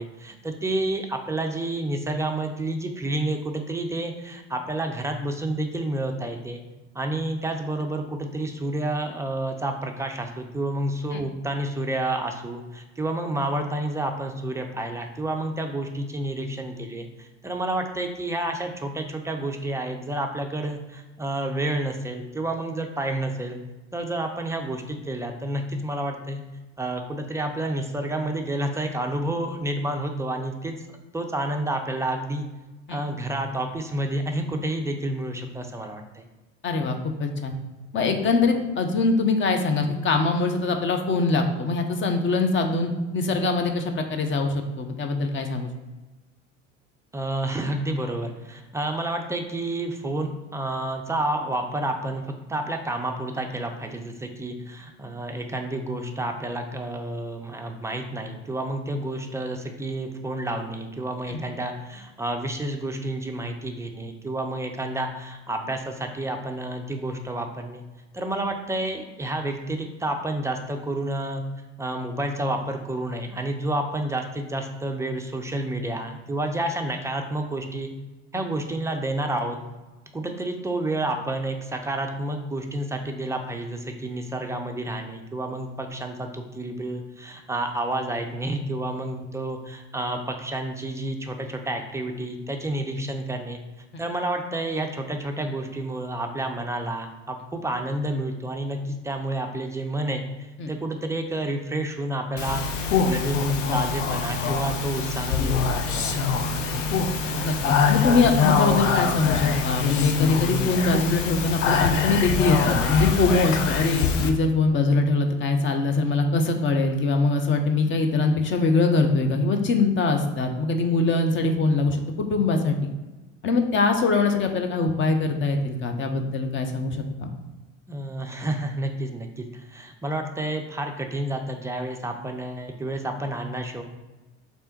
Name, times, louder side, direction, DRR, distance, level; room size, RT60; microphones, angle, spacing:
voice 1, 0.0-6.6 6.9-23.6 23.9-26.4 26.8-32.4 32.9-36.2 47.1-67.8 68.1-71.4 71.8-77.9 78.3-79.6 80.1-93.6 94.0-106.4 127.9-133.8, right 1 dB, 10° right, 4 dB, 0.3 m, -30 dB
voice 2, 36.6-37.5 37.9-45.7 61.3-61.4 100.6-100.7 107.4-122.8 123.4-127.3, left 3 dB, 30° left, 5 dB, 0.6 m, -23 dB
Speech, 102.4-114.3, left 5 dB, 80° left, 0.6 m, -24 dB
3.3 x 2.7 x 4.4 m, 1.1 s
hypercardioid pair, 70°, 37 cm